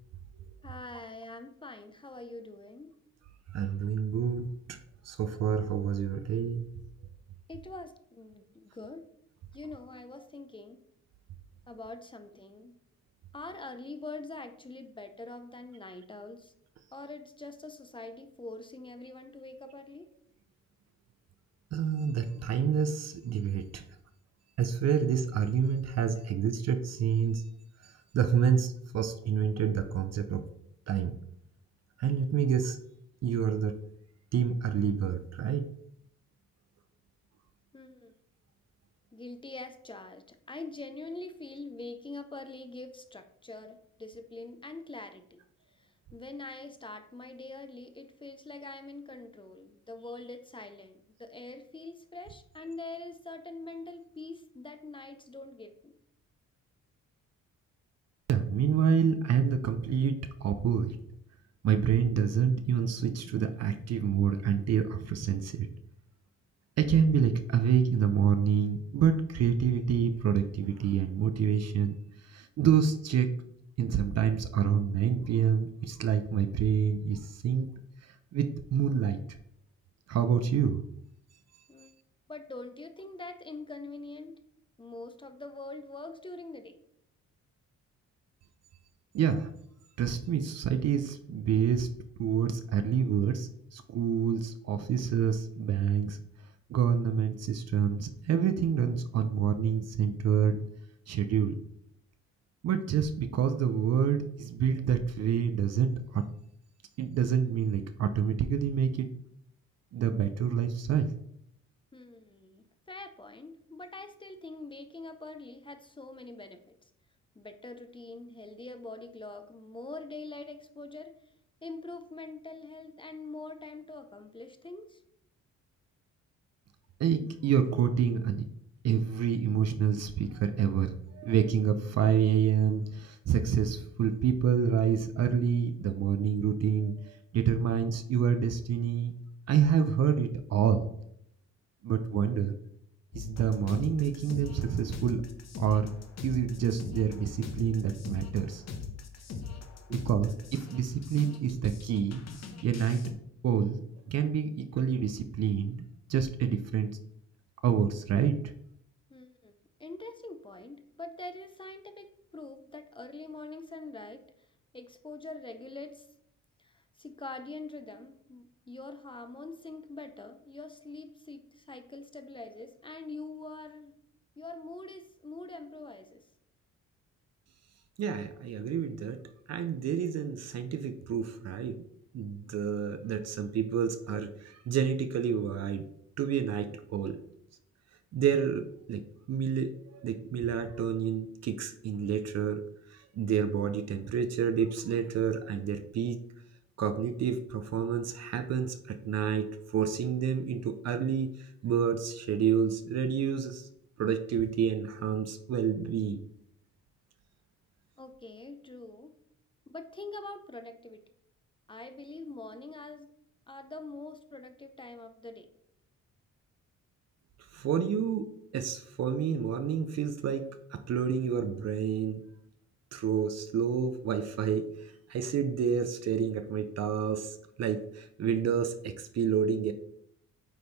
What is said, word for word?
Hi, I'm fine. How are you doing? I'm doing good. So far, how was your day? It was mm, good. You know, I was thinking about something. Are early birds actually better off than night owls? Or it's just a society forcing everyone to wake up early? Uh, the timeless debate. I swear this argument has existed since the humans first invented the concept of time. And let me guess, you are the team early bird, right? Hmm. Guilty as charged. I genuinely feel waking up early gives structure, discipline, and clarity. When I start my day early, it feels like I am in control. The world is silent, the air feels fresh, and there is certain mental peace that nights don't give me. Meanwhile, I am the complete opposite. My brain doesn't even switch to the active mode until after sunset. I can be like awake in the morning, but creativity, productivity, and motivation, those check in sometimes around nine p m. It's like my brain is synced with moonlight. How about you? Hmm. But don't you think that's inconvenient? Most of the world works during the day. Yeah, trust me, society is based towards early birds, schools, offices, banks, government systems, everything runs on morning centered schedule. But just because the world is built that way doesn't au- it doesn't mean like automatically make it the better lifestyle. Hmm, fair point. But I still think waking up early has so many benefits. Better routine, healthier body clock, more daylight exposure, improved mental health, and more time to accomplish things. Like you're quoting an every emotional speaker ever. Waking up five a m. Successful people rise early. The morning routine determines your destiny. I have heard it all, but wonder is the morning making them successful or is it just their discipline that matters? Because if discipline is the key, a night owl can be equally disciplined, just a different hours, right? Hmm. Interesting point, but there is scientific proof that early morning sunlight exposure regulates circadian rhythm. Your hormones sync better, your sleep cy- cycle stabilizes, and you are your mood is mood improvises. Yeah, I I agree with that. And there is a scientific proof, right? The that some peoples are genetically wired to be a night owl. Their like mel- like melatonin kicks in later, their body temperature dips later, and their peak cognitive performance happens at night, forcing them into early bird schedules, reduces productivity and harms well-being. Okay, true. But think about productivity. I believe morning hours are the most productive time of the day. For you, yes, for me, morning feels like uploading your brain through slow Wi Fi. I sit there staring at my tasks like Windows X P loading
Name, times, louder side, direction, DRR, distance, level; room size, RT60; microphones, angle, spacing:
voice 1, 0.6-3.0 7.5-9.1 9.5-10.8 11.7-12.8 13.3-16.5 16.9-20.1 25.9-26.0 26.3-26.4 37.7-38.1 39.1-45.4 45.8-56.0 81.7-81.9 82.3-84.3 84.8-86.8 111.9-116.8 117.4-121.2 121.6-125.0 159.1-159.5 159.8-162.1 162.3-164.2 164.7-166.1 166.6-174.0 174.4-176.3 208.0-209.2 209.7-211.0 211.7-213.1 213.5-215.5, left 2 dB, 15° left, 9 dB, 0.6 m, -44 dB
voice 2, 3.5-4.8 5.0-6.6 19.6-19.7 21.7-23.8 24.6-27.4 27.8-30.4 30.9-31.2 32.0-32.8 33.2-33.8 34.3-35.7 58.3-61.0 61.6-65.7 66.8-72.0 72.2-73.3 73.8-77.7 78.0-79.2 80.1-80.8 89.1-89.5 90.0-91.9 92.2-96.2 96.7-100.6 101.1-101.6 102.6-106.2 107.0-109.1 109.9-111.1 127.0-128.4 128.8-139.1 139.5-140.9 141.8-142.5 143.1-145.2 145.6-145.9 146.2-148.6 149.5-149.6 149.9-152.2 152.6-153.0 153.4-157.0 157.6-158.5 178.0-179.2 179.5-181.8 182.1-185.8 186.2-187.2 188.1-192.6 192.9-196.2 196.8-203.7 204.0-206.2 217.5-220.4 220.7-222.2 222.9-229.7, right 8 dB, 60° right, 10 dB, 0.6 m, -28 dB
sound 1, 143.1-153.1, left 5 dB, 60° left, 1.0 m, -41 dB
9.0 x 3.4 x 4.1 m, 0.71 s
cardioid pair, 90°, 30 cm